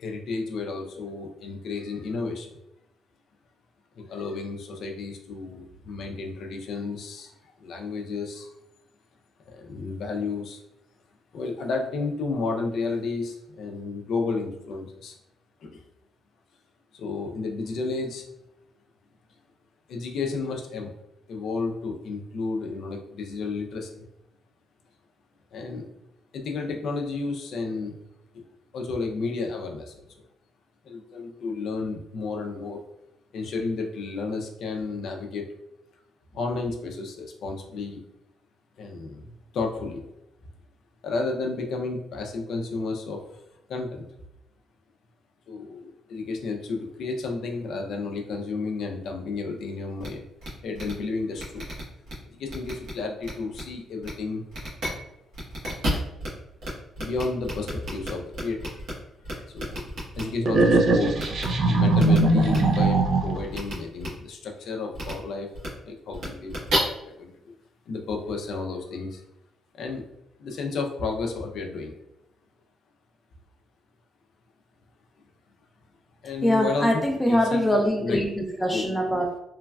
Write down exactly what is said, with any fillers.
heritage while also encouraging innovation, like allowing societies to maintain traditions, languages, and values while adapting to modern realities and global influences. So, in the digital age, education must ev- evolve to include, you know, like digital literacy and ethical technology use, and also like media awareness also help them to learn more and more, ensuring that learners can navigate online spaces responsibly and thoughtfully rather than becoming passive consumers of content. So education helps you to create something rather than only consuming and dumping everything in your mi- head and believing that's true. Education gives you clarity to see everything beyond the perspectives of the creator. So education also supports mental well-being by providing, I think, the structure of our life, like how we live, what we are going to do, the purpose and all those things, and the sense of progress what we are doing. And while Yeah, I also think we had a teaching really great great discussion hope. about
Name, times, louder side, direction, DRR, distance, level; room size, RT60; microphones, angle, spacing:
voice 1, 0.0-2.6 4.0-8.5 9.5-10.6 11.3-15.1 15.6-15.8 16.9-18.3 19.9-20.9 21.3-24.1 25.5-25.8 26.3-27.9 28.7-30.0 30.8-32.8 33.3-35.5 36.3-38.0 38.8-40.0 41.0-43.4 43.7-44.1 45.5-50.3 50.6-51.6 52.3-54.4 57.0-58.9 59.2-65.5 65.9-67.5 67.9-69.2 69.7-70.0 70.4-71.9 76.2-76.9 77.3-78.2 78.7-78.8, left 4 dB, 70° left, 2 dB, 0.4 m, -32 dB
sound 1, 50.0-50.1 50.4-50.5 50.7-50.9 51.4-52.1 52.5-52.9 53.2-53.6 54.0-54.1 54.5-54.9 55.3-56.3 56.6-56.7 56.9-58.9 59.2-60.2 61.2-61.4 62.0-62.2 62.5-62.6 63.5-63.7 64.0-64.1 64.9-65.1 65.5-65.7 66.1-66.8, right 1 dB, 75° right, 1.2 m, -31 dB
sound 2, 60.4-63.5, right 2 dB, 55° right, 0.5 m, -20 dB
voice 2, 76.4-79.4, equal, 5° left, 2 dB, 0.5 m, -23 dB
3.1 x 2.3 x 2.2 m, 0.85 s
cardioid pair, 90°, 0 cm